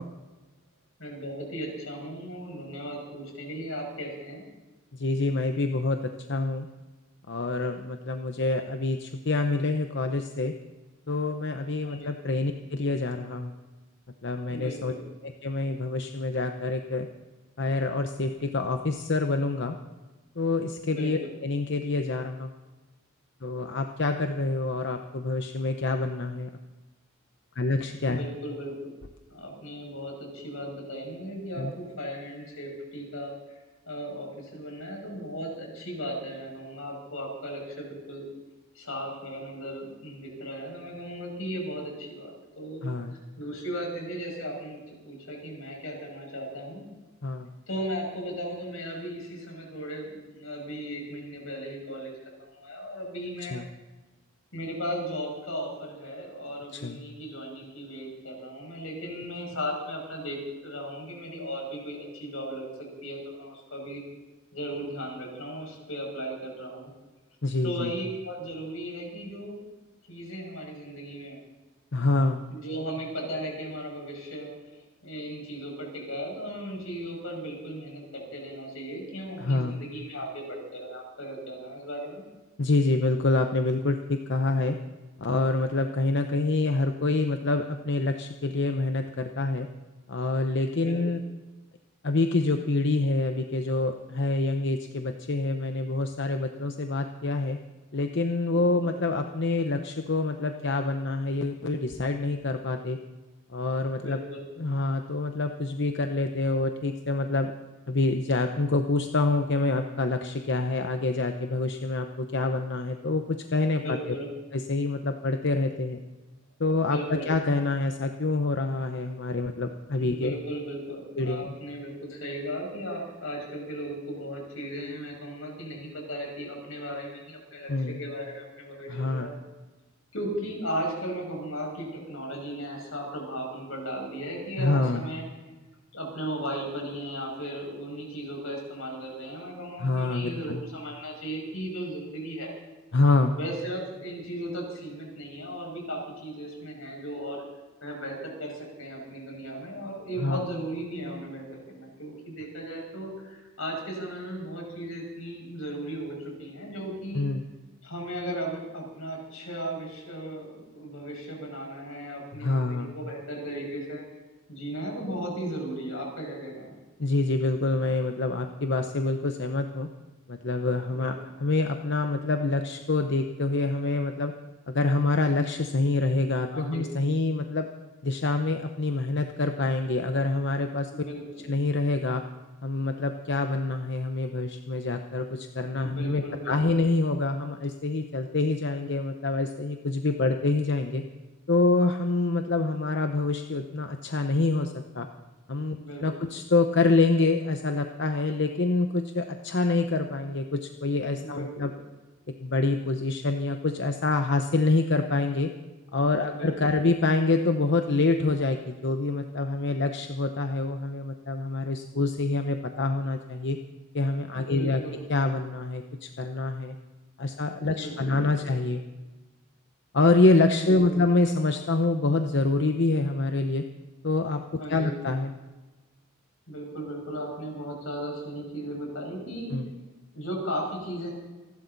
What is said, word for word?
मैं बहुत ही अच्छा हूँ, धन्यवाद पूछने के लिए। आप कैसे हैं? जी, जी, मैं भी बहुत अच्छा हूँ और मतलब मुझे अभी छुट्टियाँ मिले हैं कॉलेज से, तो मैं अभी हाँ जी, मतलब ट्रेनिंग के लिए जा रहा हूँ। मतलब मैंने बिल्कुल। सोचा है कि मैं भविष्य में जाकर एक फायर और सेफ्टी का ऑफ़िसर बनूँगा, तो इसके लिए बिल्कुल। ट्रेनिंग के लिए जा रहा हूँ। तो आप क्या कर रहे हो और आपको भविष्य में क्या बनना है? आपका लक्ष्य क्या है? बिल्कुल, बिल्कुल। आपने बहुत अच्छी बात बताई मुझे कि हुँ, आपको फायर एंड सेफ्टी का अ, ऑफ़िसर बनना है, तो बहुत अच्छी बात है। मैं कहूँगा आपको आपका लक्ष्य बिल्कुल साफ मेरे अंदर उम, दिख रहा है, तो मैं कहूँगा कि ये बहुत अच्छी बात है। तो हाँ, दूसरी बात देखिए, जैसे आपने मुझसे पूछा कि मैं क्या करना चाहता हूँ, हाँ, तो मैं आपको बताऊँ तो मेरा भी इसी समय थोड़े अभी एक महीने पहले ही कॉलेज खत्म हुआ है और अभी मैं अच्छा, मेरे पास जॉब का ऑफ़र है और अभी अच्छा, उन्हीं की जॉइनिंग की वेट कर रहा हूँ मैं, लेकिन मैं साथ में अपना देख रहा हूँ कि मेरी और भी कोई अच्छी जॉब लग सकती है, तो मैं उसका भी ज़रूर ध्यान रख रहा हूँ, उस पे अप्लाई कर रहा हूँ। जी, तो जी। वही बहुत ज़रूरी है कि जो चीज़ें हमारी ज़िंदगी में हाँ, जो हमें पता है कि हमारा भविष्य इन चीज़ों पर टिका है, तो हमें उन चीज़ों पर बिल्कुल मेहनत करते रहना चाहिए कि हम अपनी हाँ। ज़िंदगी में आगे बढ़ते रहें। आपका क्या कहना है इस बारे में? जी, जी, बिल्कुल, आपने बिल्कुल ठीक कहा है और मतलब कहीं न कहीं हर कोई मतलब अपने लक्ष्य के लिए मेहनत करता है अ, बिल्कुल, लेकिन अभी की जो पीढ़ी है, अभी के जो है यंग एज के बच्चे हैं, मैंने बहुत सारे बच्चों से बात किया है, लेकिन वो मतलब अपने लक्ष्य को मतलब क्या बनना है, ये कोई डिसाइड नहीं कर पाते और मतलब बिल्कुल, हाँ, तो मतलब कुछ भी कर लेते हो, ठीक से मतलब अभी जा उनको पूछता हूँ कि मैं आपका लक्ष्य क्या है? आगे जाके भविष्य में आपको क्या बनना है? तो वो कुछ कह नहीं पाते, बिल्कुल, ऐसे ही मतलब पढ़ते रहते हैं। तो आपका बिल्कुल। क्या कहना है, ऐसा क्यों हो रहा है हमारे मतलब अभी के बिल्कुल, बिल्कुल। पीढ़ी में? आपने बिल्कुल सही कहा कि आप आजकल के लोगों को बहुत चीज़ें मैं कहूँगा कि नहीं पता है कि अपने बारे में ही, अपने लक्ष्य हुँ, के बारे में, अपने भविष्य के हाँ, बारे में। क्योंकि आजकल मैं कहूँगा कि टेक्नोलॉजी ने ऐसा प्रभाव उन पर डाल दिया है कि हर हाँ, समय अपने मोबाइल पर ही हैं या फिर उन्हीं चीज़ों का इस्तेमाल कर रहे हैं। मैं कहूँगा कि हाँ, उन्हें ये बिल्कुल। ज़रूर समझना चाहिए कि जो ज़िंदगी है, हाँ, वह सिर्फ़ इन चीज़ों तक सीमित नहीं है और भी काफ़ी चीज़ें इसमें हैं जो और वह बेहतर कर सकते हैं अपनी दुनिया में और ये हाँ, बहुत ज़रूरी भी है उन्हें बेहतर करना क्योंकि देखा जाए तो आज के समय में बहुत चीज़ें इतनी ज़रूरी हो चुकी हैं जो कि हुँ, हमें अगर अब अपना अच्छा विश्व भविष्य बनाना है, अपनी हाँ। ज़िंदगी को बेहतर तरीके से जीना है तो बहुत ही ज़रूरी है। आपका क्या कहना है? जी, जी, बिल्कुल, मैं मतलब आपकी बात से बिल्कुल सहमत हूँ। मतलब हमा बिल्कुल, हमें अपना मतलब लक्ष्य को देखते हुए हमें मतलब अगर हमारा लक्ष्य सही रहेगा, तो हाँ हम जी, सही मतलब दिशा में अपनी मेहनत कर पाएँगे। अगर हमारे पास कोई बिल्कुल, लक्ष्य नहीं रहेगा, हम मतलब क्या बनना है, हमें भविष्य में जाकर कुछ करना है, हमें बिल्कुल, पता ही बिल्कुल, नहीं होगा, हम ऐसे ही चलते ही जाएँगे, मतलब ऐसे ही कुछ भी पढ़ते ही जाएँगे, तो हम मतलब हमारा भविष्य उतना अच्छा नहीं हो सकता। हम कुछ ना बिल्कुल, कुछ तो कर लेंगे ऐसा लगता है, लेकिन कुछ अच्छा नहीं कर पाएँगे, कुछ कोई ऐसा मतलब बिल्कुल, एक बड़ी पोज़ीशन या कुछ ऐसा हासिल नहीं कर पाएँगे और अगर कर बिल्कुल, भी पाएँगे तो बहुत लेट हो जाएगी। जो भी मतलब हमें लक्ष्य होता है वो हमें मतलब हमारे स्कूल से ही हमें पता होना चाहिए कि हमें आगे जाके बिल्कुल, क्या बनना है, कुछ करना है, ऐसा लक्ष्य बिल्कुल, बनाना चाहिए। और ये लक्ष्य बिल्कुल। मतलब मैं समझता हूँ बहुत ज़रूरी भी है हमारे लिए, तो आपको हाँ क्या जी। लगता है? बिल्कुल, बिल्कुल, आपने बहुत ज़्यादा सही चीज़ें बताई कि हुँ। जो काफ़ी चीज़ें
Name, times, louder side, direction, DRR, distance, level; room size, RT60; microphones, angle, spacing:
voice 1, 1.0-4.4 11.8-12.1 14.5-15.0 20.9-21.3 28.1-28.9 29.3-33.3 33.9-38.3 38.7-42.3 42.6-42.9 43.4-46.9 47.7-52.1 52.5-53.6 54.5-64.0 64.5-66.9 67.6-69.6 70.1-71.4 72.5-82.2 90.7-91.0 98.5-98.9 104.0-104.4 113.7-114.3 116.8-117.3 120.0-129.4 130.1-135.2 135.9-142.5 143.3-147.4 147.8-148.5 148.8-157.2 157.8-164.0 164.5-166.7 170.9-171.1 176.5-176.8 180.9-181.5 185.8-186.8 195.8-196.3 201.2-201.8 206.2-206.8 214.3-215.0 217.7-218.3 220.6-221.0 224.6-225.0 226.5-229.5 230.1-231.1, equal, 85° left, 1 dB, 6.1 m, -36 dB
voice 2, 4.9-6.0 6.3-6.7 7.3-10.5 11.1-13.5 14.2-14.9 15.2-17.1 17.6-19.8 20.4-22.5 23.4-26.5 27.6-28.3 31.6-31.7 42.8-43.1 47.2-47.5 53.5-53.7 56.7-57.0 67.4-67.9 71.9-72.4 79.4-79.8 82.6-84.8 85.2-89.7 90.1-91.2 92.0-97.6 97.9-103.0 103.5-104.2 104.6-107.5 107.9-113.2 113.5-114.0 114.5-116.0 116.6-120.3 121.2-121.5 127.7-128.0 128.9-129.3 134.6-135.0 139.8-140.6 142.9-143.3 150.2-150.4 157.1-157.4 162.3-162.9 167.0-169.9 170.3-174.3 174.7-177.7 178.0-180.9 181.5-182.2 182.6-191.0 191.5-195.1 195.5-201.7 202.4-205.5 205.9-208.6 208.8-213.6 213.9-214.8 215.1-216.8 217.2-218.8 219.9-223.6 224.0-224.4 224.7-225.3 229.5-229.6, left 3 dB, 60° left, 6 dB, 0.9 m, -26 dB
27.5 x 12.0 x 4.1 m, 1.2 s
head